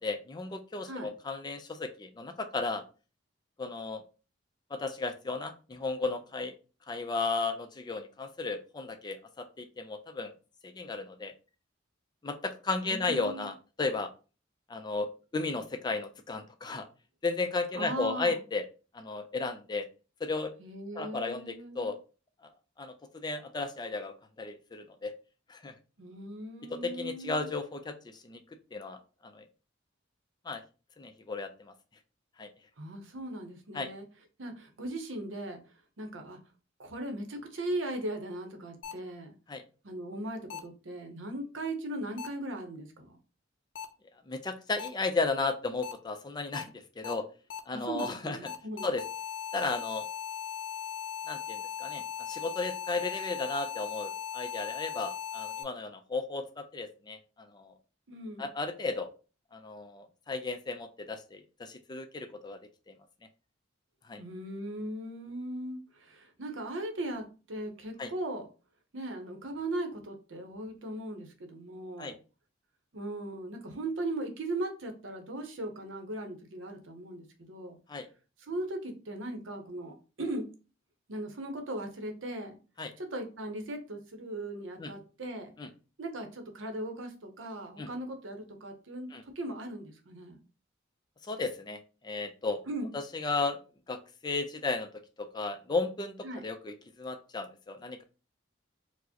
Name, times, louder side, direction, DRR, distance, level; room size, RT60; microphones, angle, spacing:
voice 1, 0.0-2.8 3.6-4.0 4.7-6.5 6.9-10.3 10.6-11.3 12.2-14.1 14.7-16.9 17.2-18.7 18.9-19.9 20.2-20.5 21.0-22.0 22.8-25.1 25.5-25.7 26.7-28.4 28.7-29.4 30.5-30.6 31.0-31.7 32.4-32.5 33.7-33.9 39.5-39.6 44.3-47.3 47.7-48.4 48.8-49.0 49.5-50.1 51.3-57.7 58.4-59.1 59.5-62.6 62.9-63.0 64.1-64.2 68.0-68.1 72.0-72.1 77.9-78.1 82.8-82.9 84.8-84.9 85.6-85.7 87.8-87.9 89.1-89.2 91.3-92.6 92.9-93.6 93.9-94.9 95.2-96.1 96.4-98.0, left 3 dB, 20° left, 8 dB, 0.4 m, -34 dB
voice 2, 12.8-13.5 17.7-18.4 20.6-21.9 26.0-27.5 32.8-34.0 34.4-35.6 36.0-36.4 36.8-39.3 39.8-43.2 47.7-48.9 58.1-58.5 64.2-68.5 68.9-72.1 72.9-77.8 78.4-80.5 81.1-82.6 83.0-85.5 86.0-90.4 92.7-92.9 96.2-96.4, right 1 dB, 80° right, 5 dB, 0.8 m, -38 dB
sound 1, 38.8-38.9 40.5-40.6 42.2-42.3 43.7-43.8 44.8-44.9 45.8-45.9 46.5-46.6 47.0-47.1 47.5-47.6 48.0-48.1 48.5-55.6, left 9 dB, 80° left, 0.5 m, -38 dB
4.6 x 2.0 x 2.8 m, 0.34 s
head